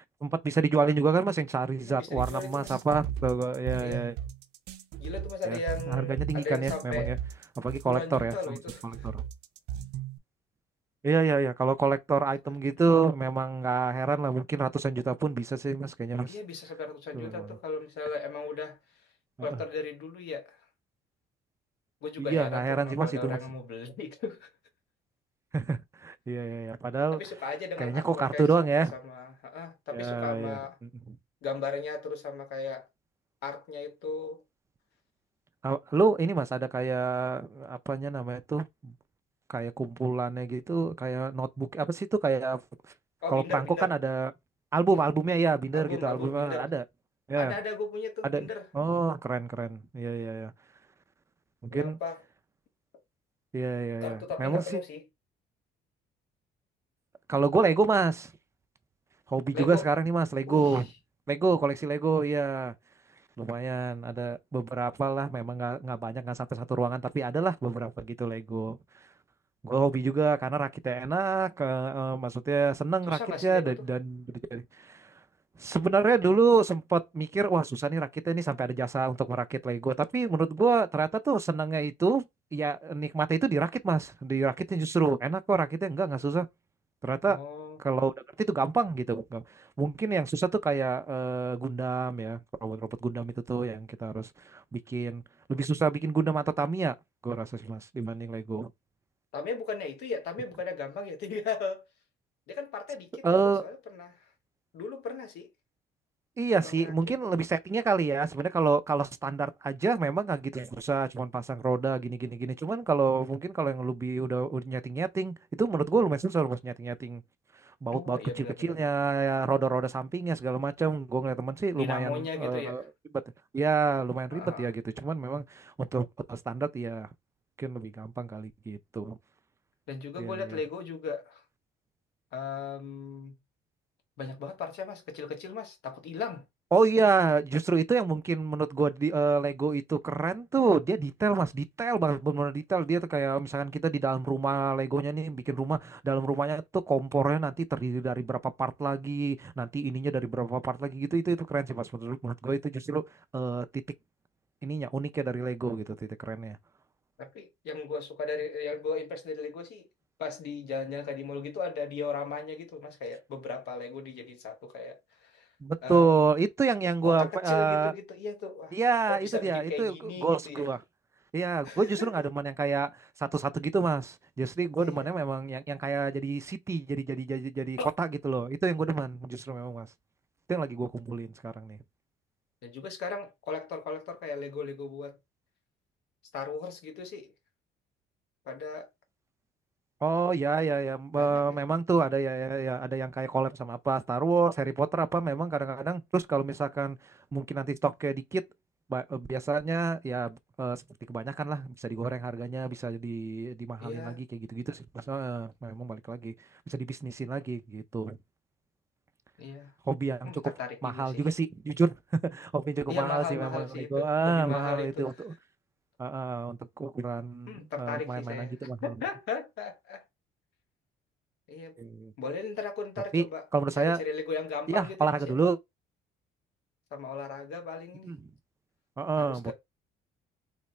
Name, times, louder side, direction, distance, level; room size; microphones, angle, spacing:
voice 1, 0.2-4.1 5.5-5.6 5.9-7.2 7.6-8.6 9.0-9.2 11.0-16.3 17.1-17.5 19.4-19.6 22.2-23.4 25.5-27.2 27.8-28.9 29.9-30.6 35.6-38.9 39.5-42.6 43.3-44.3 44.7-46.8 47.3-47.5 48.3-48.5 48.7-50.5 51.7-52.0 53.5-54.8 57.3-58.3 59.3-60.9 61.3-62.7 63.4-68.8 69.6-75.1 75.6-82.2 82.5-86.5 87.0-87.4 87.8-88.1 88.4-95.2 95.5-96.9 97.2-98.7 103.2-103.6 106.4-117.2 117.8-122.8 123.5-127.1 127.6-129.2 130.2-130.6 136.7-153.0 153.3-153.7 154.6-156.6 165.6-167.9 168.7-170.8 171.3-172.9 173.2-179.9 180.5-181.8 190.0-197.0 197.3-198.4 198.9-200.8 201.1-206.3 206.7-208.2 209.9-210.4 210.8-211.9 212.3-215.3 216.0-218.8 221.8-222.1 223.1-223.2 223.5-224.0 224.7-225.6 228.0-228.2 229.0-229.5, right 4 dB, 15° right, 0.3 m, -28 dB
voice 2, 1.8-2.8 3.8-4.1 5.0-7.1 7.8-9.1 12.7-12.8 16.3-18.8 19.4-20.6 22.0-24.5 27.1-28.5 28.9-30.8 31.4-32.9 33.4-34.4 43.2-43.9 44.9-45.0 45.7-46.7 47.4-48.7 51.7-52.2 54.0-55.0 59.5-59.9 60.5-60.8 73.1-73.8 87.3-87.8 99.3-101.8 102.5-104.2 104.7-105.5 106.5-106.9 117.9-118.9 121.7-122.8 124.3-124.7 129.9-131.4 132.3-133.3 134.2-136.4 157.2-159.9 160.2-165.0 165.3-165.5 165.8-166.2 167.0-168.8 169.1-170.7 171.6-172.3 174.8-175.1 177.8-177.9 182.6-185.2 186.3-187.3 188.5-188.9 191.1-191.6 203.8-204.2 209.4-209.7 210.2-211.1 212.9-215.1 217.5-220.0 221.5-221.7 222.2-223.5 223.8-225.3 226.9-228.1 229.2-229.5, left 4 dB, 80° left, 1.1 m, -36 dB
sound 1, 2.2-10.2, right 10 dB, 85° right, 0.4 m, -35 dB
3.1 x 2.1 x 4.1 m
cardioid pair, 110°, 17 cm